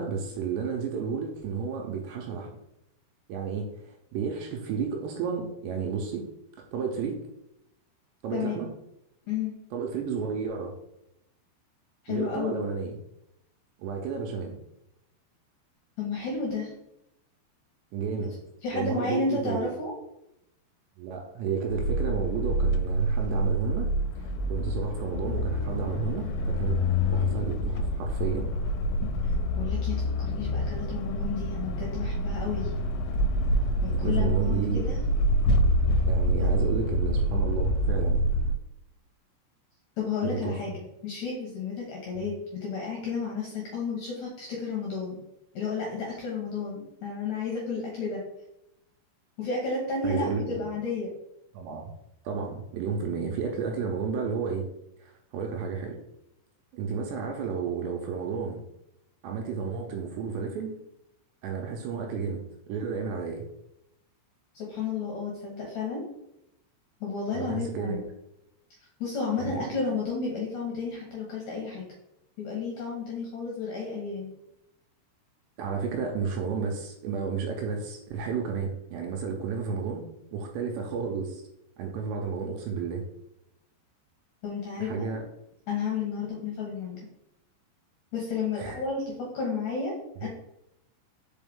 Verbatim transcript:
بس اللي انا نسيت اقوله لك ان هو بيتحشى لحم. يعني ايه؟ بيحشي الفريك اصلا. يعني بصي، طبقه فريك، طبقه لحمه، تمام. امم طبقه فريك صغيره، دي حلو الطبقه قوي. الاولانيه، وبعد كده بشاميل. طب ما حلو ده. جامد. في حد معين انت وبرده تعرفه؟ لا، هي كده الفكره موجوده، وكان حد عمله لنا. كنت صراحه في رمضان وكان حد عمله لنا، فكانت تحفه تحفه حرفيا. بقول لك ما تفكرنيش باكلات رمضان دي، انا بجد بحبها قوي. من كل اكلات لما رمضان اقعد دي، كده. يعني عايز اقول لك ان سبحان الله فعلا. طب هقول لك حاجه على تحفه. حاجه، مش في بذمتك اكلات بتبقى قاعد كده مع نفسك اول ما بتشوفها بتفتكر رمضان؟ اللي هو لا ده اكل رمضان، انا أنا عايزه اكل الاكل ده. وفي اكلات تانية عايز لا اقول لك بتبقى عاديه. طبعا طبعا مليون في المية في أكل أكل رمضان بقى اللي هو إيه. هقول لك على حاجة حلوة. أنت مثلا عارفة لو لو في رمضان عملتي طماطم وفول وفلافل، أنا بحس إن هو أكل جامد غير الأيام العادية. سبحان الله، اه تصدق فعلا. طب والله أنا العظيم بحس كده فعلا. إن- بصوا عامه اكل يعني رمضان بيبقى ليه طعم تاني، حتى لو كلت اي حاجه بيبقى ليه طعم تاني خالص غير اي ايام. على فكرة مش رمضان بس، ما- مش أكل بس، الحلو كمان. يعني مثلا الكنافة في رمضان مختلفة خالص عن الكنافة بعد رمضان، أقسم بالله. طب انت عارف بقى، حاجة. انا هعمل النهارده كنافه بالمانجا، بس لما الاول تفكر معايا.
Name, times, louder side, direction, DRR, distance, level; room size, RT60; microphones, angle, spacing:
voice 1, 0.0-2.5 3.3-6.2 6.6-7.2 8.2-8.7 9.7-10.7 12.1-13.0 13.8-14.6 17.9-18.3 18.7-19.7 21.0-23.9 24.2-26.8 27.1-28.5 33.9-34.9 36.0-38.2 40.2-40.6 50.0-50.7 51.5-51.9 52.2-54.7 55.0-56.0 56.7-58.6 59.2-60.7 61.4-62.4 62.7-63.5 67.3-68.0 69.4-69.7 75.6-80.1 80.3-81.4 81.8-83.0 84.8-85.3 88.6-88.8 90.2-90.3, right 5 dB, 80° right, 1 dB, 2.7 m, -32 dB
voice 2, 12.0-12.6 16.0-16.7 18.6-19.9 29.2-32.7 33.8-34.6 34.9-35.0 36.4-36.5 40.0-42.3 42.6-45.2 45.5-48.2 49.4-51.1 64.5-66.0 67.0-68.1 69.0-71.9 72.4-74.3 84.4-85.1 85.7-87.0 88.1-89.9 90.2-90.3, left 4 dB, 65° left, -3 dB, 2.1 m, -32 dB
sound 1, 21.7-38.6, equal, 80° left, 2.8 m, -26 dB
5.5 x 5.1 x 3.5 m, 0.83 s
omnidirectional pair, 5.5 m